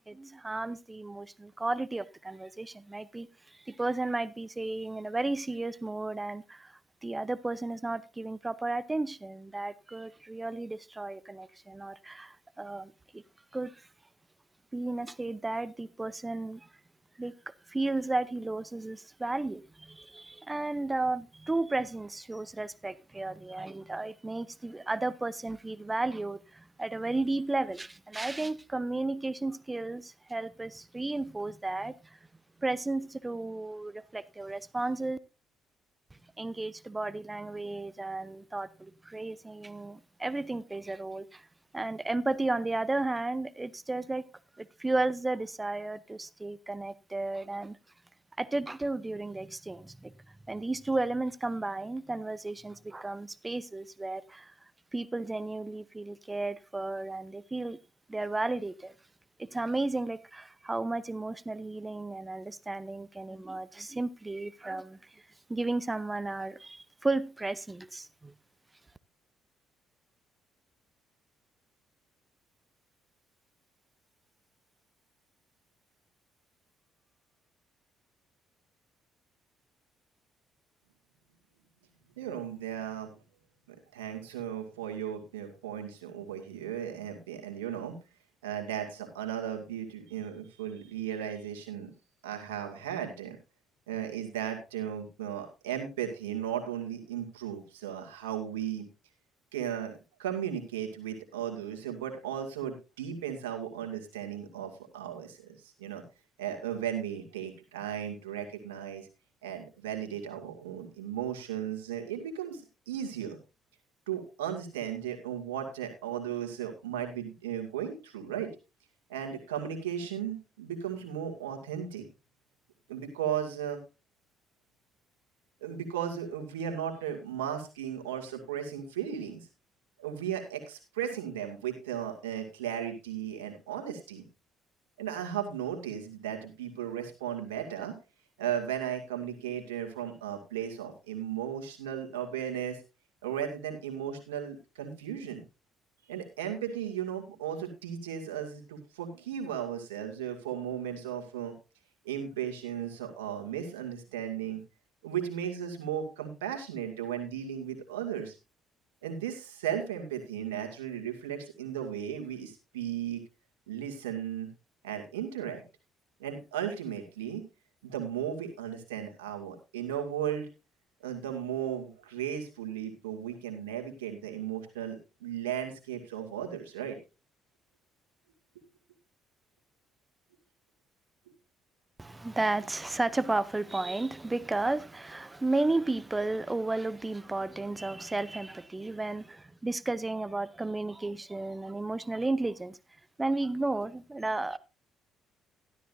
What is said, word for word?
It harms the emotional quality of the conversation. Might be the person might be saying in a very serious mode, and the other person is not giving proper attention. That could really destroy a connection, or um it could be in a state that the person like feels that he loses his value. And uh, true presence shows respect really, and uh, it makes the other person feel valued at a very deep level. And I think communication skills help us reinforce that presence through reflective responses, engaged body language, and thoughtful phrasing. Everything plays a role. And empathy, on the other hand, it's just like it fuels the desire to stay connected and attentive during the exchange. Like when these two elements combine, conversations become spaces where people genuinely feel cared for and they feel they're validated. It's amazing like how much emotional healing and understanding can emerge simply from giving someone our full presence. You know, uh, thanks uh, for your uh, points over here, and, and you know, uh, that's another beautiful realization I have had. Uh, is that uh, uh, empathy not only improves uh, how we ca- communicate with others, but also deepens our understanding of ourselves. You know, uh, uh, when we take time to recognize and validate our own emotions, uh, it becomes easier to understand uh, what uh, others uh, might be uh, going through, right? And communication becomes more authentic because uh, because we are not uh, masking or suppressing feelings. We are expressing them with uh, uh, clarity and honesty. And I have noticed that people respond better uh, when I communicate uh, from a place of emotional awareness rather than emotional confusion. And empathy, you know, also teaches us to forgive ourselves uh, for moments of uh, impatience or misunderstanding, which makes us more compassionate when dealing with others. And this self empathy naturally reflects in the way we speak, listen, and interact. And ultimately, the more we understand our inner world, uh, the more gracefully we can navigate the emotional landscapes of others, right? That's such a powerful point because many people overlook the importance of self empathy when discussing about communication and emotional intelligence. When we ignore the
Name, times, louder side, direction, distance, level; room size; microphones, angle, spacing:
voice 1, 0.1-13.2 13.5-13.9 14.7-16.7 17.2-17.3 17.7-32.2 32.6-35.2 36.4-41.5 41.7-44.2 44.6-47.8 48.4-50.1 50.5-54.5 54.9-57.8 58.1-58.9 59.4-65.2 65.5-68.3 182.0-192.8 193.2-194.6, right 2 dB, 20° right, 0.7 m, -33 dB
voice 2, 82.2-83.1 83.9-88.0 88.4-91.9 92.2-93.4 93.9-98.8 99.5-99.9 100.2-106.0 106.4-109.1 109.4-113.4 114.1-118.5 119.1-122.1 122.9-123.8 125.6-129.5 130.0-134.3 135.0-137.9 138.4-142.8 143.2-145.4 146.1-151.5 152.0-154.6 155.0-158.4 159.0-163.2 163.7-164.5 164.8-165.6 166.2-167.4 167.8-170.5 171.0-177.0, right 9 dB, 85° right, 2.2 m, -36 dB
12.5 x 12.5 x 2.6 m
hypercardioid pair, 50°, 0 cm